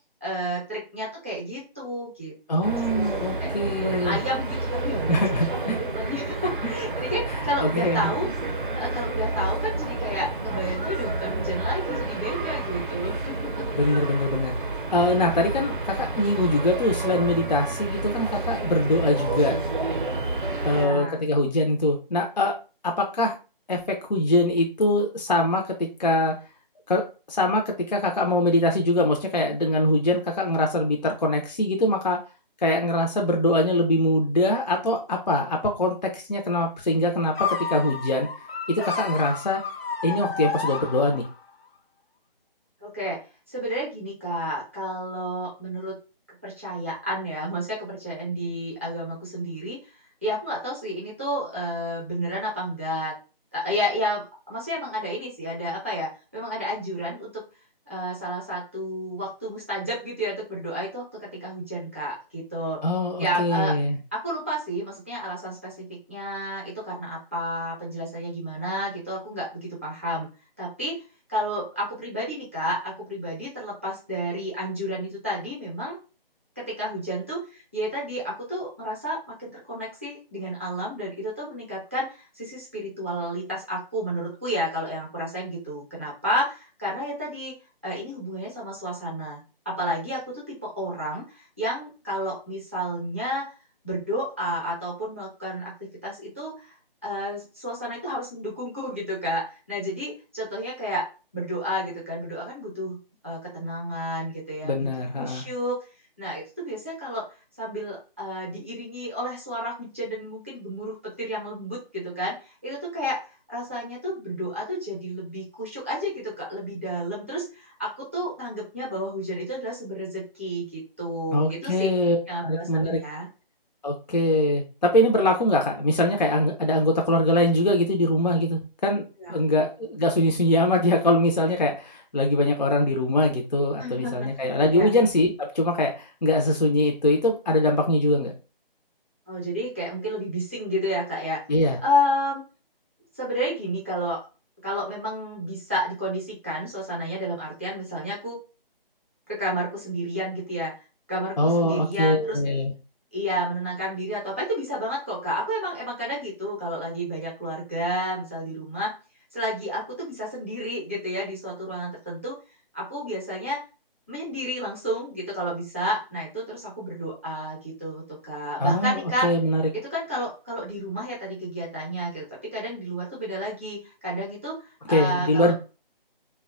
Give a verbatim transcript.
Eee, triknya tuh kayak gitu, gitu. Oh, Kayak oke. goreng ayam gitu, tapi ya udah sih kalau ukurannya ini kan kalau udah Oke. tahu heeh, kalau udah tahu kan jadi kayak ngebayanginnya udah bukan hujan lagi, jadi beda gitu. Bener bener bener. Eee, nah tadi kan Kakak nyinggung juga tuh selain meditasi gitu kan Kakak berdoa juga, eee, Iya. ketika hujan itu. Nah, eee, apakah efek hujan itu sama ketika ke sama ketika Kakak mau meditasi juga? Maksudnya kayak dengan hujan Kakak ngerasa lebih terkoneksi gitu, maka kayak ngerasa berdoanya lebih mudah atau apa? Apa konteksnya kenap sehingga kenapa ketika hujan itu Kakak ngerasa, ini waktu yang pas buat berdoa nih? Oke, sebenarnya gini Kak, kalau menurut kepercayaan ya, maksudnya kepercayaan di agamaku sendiri, ya aku nggak tahu sih ini tuh, eee, beneran apa enggak. E ya ya maksudnya emang ada ini sih, ada apa ya, memang ada anjuran untuk, eee, salah satu waktu mustajab gitu ya untuk berdoa itu waktu ketika hujan Kak, gitu. Oh, Ya, eee, oke. aku lupa sih maksudnya alasan spesifiknya itu karena apa, penjelasannya gimana gitu, aku nggak begitu paham. Tapi kalau aku pribadi nih Kak, aku pribadi terlepas dari anjuran itu tadi, memang ketika hujan tuh, ya tadi, aku tuh ngerasa makin terkoneksi dengan alam dan itu tuh meningkatkan sisi spiritualitas aku, menurutku ya, kalau yang aku rasain gitu. Kenapa? Karena ya tadi, eee, ini hubungannya sama suasana. Apalagi aku tuh tipe orang yang kalau misalnya berdoa ataupun melakukan aktivitas itu, eee, suasana itu harus mendukungku gitu Kak. Nah jadi contohnya kayak berdoa gitu kan, berdoa kan butuh, eee, ketenangan gitu ya, butuh Bener, heeh. kusyuk. Nah itu tuh biasanya kalau sambil, eee, diiringi oleh suara hujan dan mungkin gemuruh petir yang lembut gitu kan, itu tuh kayak rasanya tuh berdoa tuh jadi lebih kusyuk aja gitu Kak, lebih dalam. Terus aku tuh nganggepnya bahwa hujan itu adalah sumber rezeki gitu. Gitu Oke, sih yang aku menarik menarik. rasain. Oke, tapi ini berlaku nggak, Kak? Misalnya kayak ang ada anggota keluarga lain juga gitu di rumah gitu, kan Iya. enggak enggak sunyi-sunyi amat ya kalau misalnya kayak lagi banyak orang di rumah gitu, atau misalnya kayak lagi Iya. hujan sih, tapi cuma kayak nggak sesunyi itu, itu ada dampaknya juga nggak? Oh, jadi kayak mungkin lebih bising gitu ya, Kak, ya? Iya. Mmm, sebenarnya gini, kalau kalau memang bisa dikondisikan suasananya dalam artian misalnya aku ke kamarku sendirian gitu ya, kamarku Oh, sendirian terus oke. iya, menenangkan diri atau apa, itu bisa banget kok, Kak. Aku emang emang kadang gitu kalau lagi banyak keluarga misal di rumah, selagi aku tuh bisa sendiri gitu ya di suatu ruangan tertentu, aku biasanya menyendiri langsung gitu kalau bisa. Nah itu terus aku berdoa gitu tuh, Kak. Bahkan Oh, nih, oke Kak, menarik. itu kan kalau kalau di rumah ya tadi kegiatannya gitu, tapi kadang di luar tuh beda lagi. Kadang itu, Oke, eee, di kalau luar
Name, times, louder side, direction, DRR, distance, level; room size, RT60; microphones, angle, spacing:
voice 1, 0.2-4.6 4.8-5.2 5.6-8.3 8.7-14.1 20.6-21.3 42.8-46.0 46.4-49.8 50.2-53.1 53.5-57.4 57.9-62.8 63.2-63.8 64.1-70.3 70.6-71.0 71.3-76.0 76.6-87.5 87.8-93.5 93.8-96.7 97.0-101.0 101.3-103.0 103.2-104.9 105.2-105.8 106.2-107.2 107.6-113.2 113.5-121.9 122.3-123.3 129.2-129.5 133.8-134.3 134.7-135.0 139.3-141.4 141.8-142.4 143.1-144.2 144.6-148.4 149.3-150.7 151.1-152.4 153.1-158.9 159.3-162.4 162.7-163.6 164.1-169.3 169.7-172.3 172.5-175.5, equal, 15° right, -6 dB, 0.6 m, -31 dB
voice 2, 2.5-4.2 5.1-5.8 7.3-8.1 13.7-19.6 20.6-22.5 22.8-23.4 23.7-25.7 26.0-26.3 26.9-32.2 32.6-38.3 38.7-39.6 40.0-41.2 62.8-64.0 104.6-105.5 121.3-123.0 123.8-138.3 141.5-141.8 151.4-152.7 168.6-169.6 174.9-175.6, left 1 dB, 50° left, 2 dB, 0.4 m, -23 dB
sound 1, 2.6-20.9, right 2 dB, 60° right, 0.5 m, -29 dB
sound 2, 37.3-41.5, left 6 dB, 85° left, 0.7 m, -31 dB
3.2 x 2.1 x 2.3 m, 0.33 s
figure-of-eight pair, 155°, 29 cm